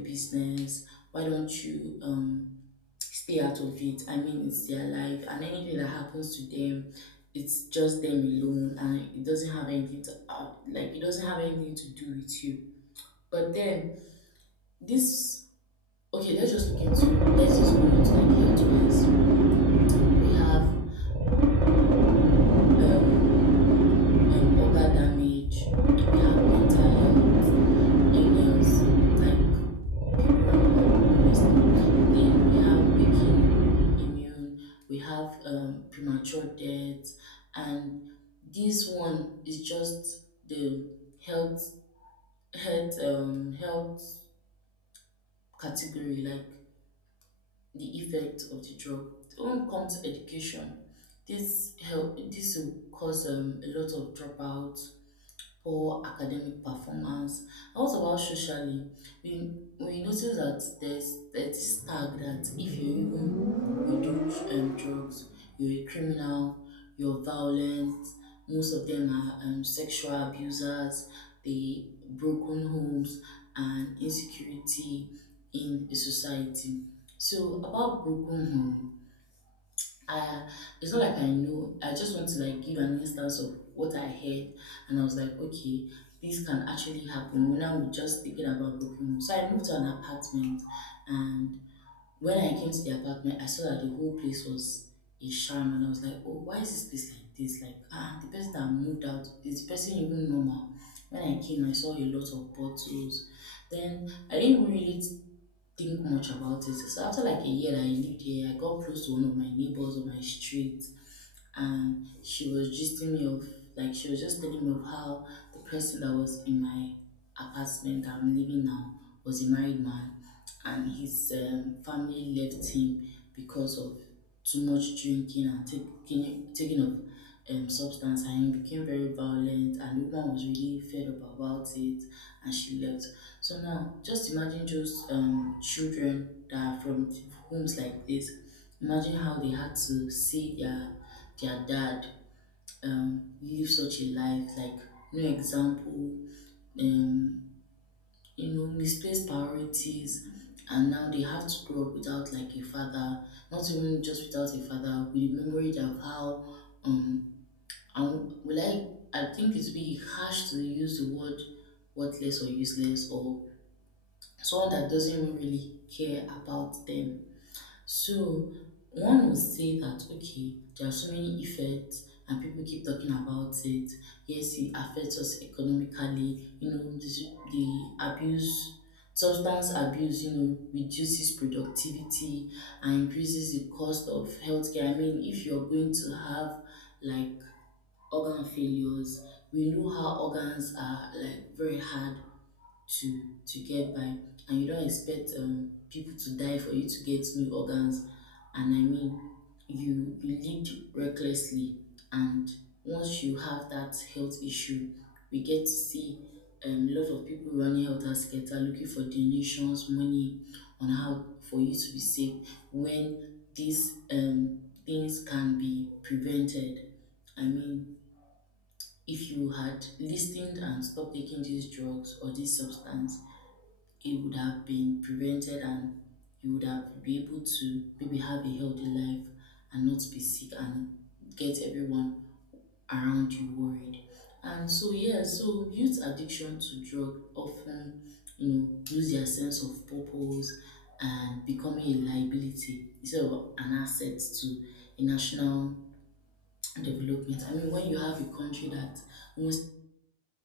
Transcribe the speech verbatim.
business? Why don't you um stay out of it? I mean, it's their life, and anything that happens to them, it's just them alone, and it doesn't have anything to uh, like it doesn't have anything to do with you. But then this okay, let's just look into let's just go into like the health we have um, um organ damage, we have mental health illness, like people running out of then we have waking immune, we have um premature death, and this one is just the health health um health category, like the effect of the drug. When it comes to education, this help this will cause um, a lot of dropout, poor academic performance. And what about socially? We we notice that there's there's this tag that if you even you do um, drugs, you're a criminal, you're violent. Most of them are um, sexual abusers. They broken homes and insecurity in a society. So about broken home, I it's not like I know. I just want to like give an instance of what I heard, and I was like, okay, this can actually happen. Now we're just thinking about broken home. So I moved to an apartment, and when I came to the apartment, I saw that the whole place was a sham, and I was like, oh, why is this place like this? Like, ah, the person that moved out is the person even normal? When I came, I saw a lot of bottles. Then I didn't really think much about it. So after like a year that I lived here, I got close to one of my neighbors on my street, and she was gisting me of like she was just telling me of how the person that was in my apartment that I'm living now was a married man, and his um, family left him because of too much drinking and taking taking of um, substance, and he became very violent, and the woman was really fed up about it, and she left. So now just imagine those um, children that are from homes like this. Imagine how they had to see their their dad um, live such a life, like no example, um, you know, misplaced priorities, and now they have to grow up without like a father, not even just without a father, with the memory of how um and will I I think it's really harsh to use the word worthless or useless, or someone that doesn't even really care about them. So one would say that okay, there are so many effects and people keep talking about it. Yes, it affects us economically, you know, the, the abuse, substance abuse, you know, reduces productivity and increases the cost of healthcare. I mean, if you're going to have like organ failures, we know how organs are like very hard to to get by, and you don't expect um people to die for you to get new organs. And I mean, you you lived recklessly, and once you have that health issue, we get to see um, a lot of people running helter skelter looking for donations, money on how for you to be safe, when these um things can be prevented. I mean, if you had listened and stopped taking these drugs or this substance, it would have been prevented, and you would have been able to maybe have a healthy life and not be sick and get everyone around you worried. And so yeah, so youth addiction to drug often, you know, lose their sense of purpose and becoming a liability instead of an asset to a national development. I mean, when you have a country that almost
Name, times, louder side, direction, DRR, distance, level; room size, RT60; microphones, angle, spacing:
voice 1, 0.0-2.5 3.0-12.6 13.3-13.9 14.8-15.4 16.1-19.1 20.2-21.1 22.8-23.3 24.3-25.7 26.0-29.6 30.2-33.5 34.0-38.0 38.4-40.1 40.4-40.8 41.2-41.7 42.0-42.1 42.5-44.2 45.6-46.4 47.7-49.1 49.4-50.7 51.3-54.9 55.6-59.5 59.8-63.3 63.9-75.2 75.5-76.8 77.2-78.9 79.8-91.5 91.8-94.8 95.2-105.1 105.8-111.3 111.5-116.9 117.4-118.9 119.2-123.9 124.4-142.1 142.8-146.5 146.7-147.3 148.4-157.3 157.7-158.9 159.1-161.5 162.0-163.4 164.4-167.1 167.4-168.5 168.9-178.7 179.2-187.6 188.0-192.3 192.6-194.2 194.5-199.3 199.7-201.7 202.1-202.5 202.8-206.2 206.6-213.2 213.5-214.5 214.9-216.8 217.4-217.9 219.1-223.5 224.0-225.9 226.4-230.9 231.2-232.1 232.9-245.8 246.6-249.6, left 4 dB, 55° left, -1 dB, 0.4 m, -32 dB
sound 1, 16.6-34.2, right 1 dB, 85° right, 0.9 m, -21 dB
Motorcycle, 61.7-65.2, equal, 5° left, 0.5 m, -33 dB
3.1 x 2.1 x 2.6 m, 0.73 s
omnidirectional pair, 1.2 m